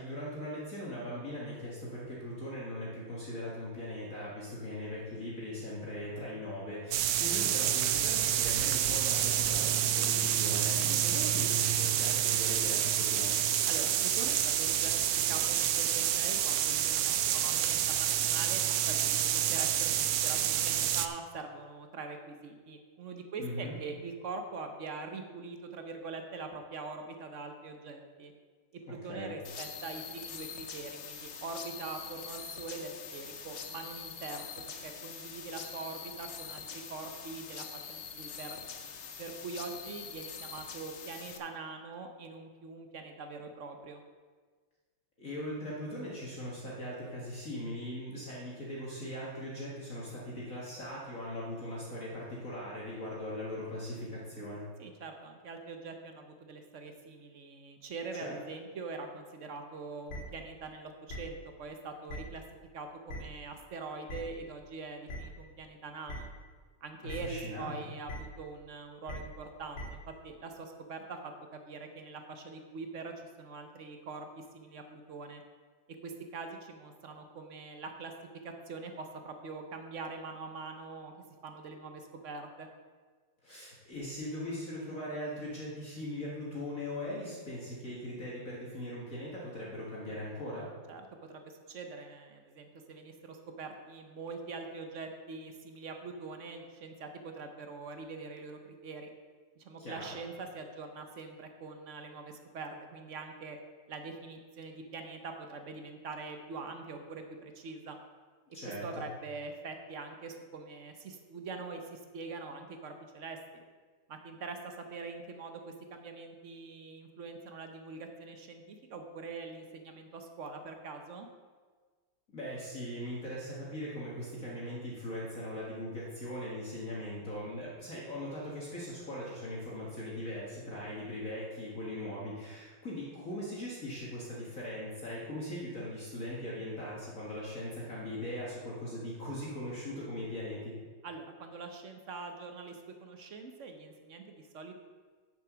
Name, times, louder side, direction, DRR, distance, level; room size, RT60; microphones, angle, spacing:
voice 1, 0.0-13.4 23.4-23.8 28.9-29.3 45.2-54.6 58.2-58.4 67.0-67.8 83.4-90.7 99.8-100.1 108.5-109.0 122.3-140.8, left 1 dB, 40° left, -6 dB, 2.0 m, -40 dB
sound 1, 6.9-21.1, right 11 dB, 85° right, 0.8 m, -28 dB
voice 2, 13.7-15.0 15.3-28.3 28.7-38.6 39.2-44.0 54.8-62.4 62.7-66.3 66.8-75.4 76.0-78.1 78.4-81.1 81.4-82.7 90.9-99.1 99.6-103.6 103.9-108.0 108.6-113.4 114.1-121.3 141.0-144.7, right 4 dB, 55° right, 5 dB, 0.8 m, -43 dB
sound 2, 29.4-41.4, left 7 dB, 90° left, 0.6 m, -44 dB
sound 3, 60.1-60.2 61.1-61.2 62.1-62.2 63.1-63.2 64.1-64.2 65.1-65.2 66.1-66.2 67.1-67.2 68.1-68.2 69.1-69.2 69.7-69.8, left 1 dB, 70° left, 2.9 m, -39 dB
8.8 x 6.8 x 6.1 m, 1.5 s
omnidirectional pair, 2.2 m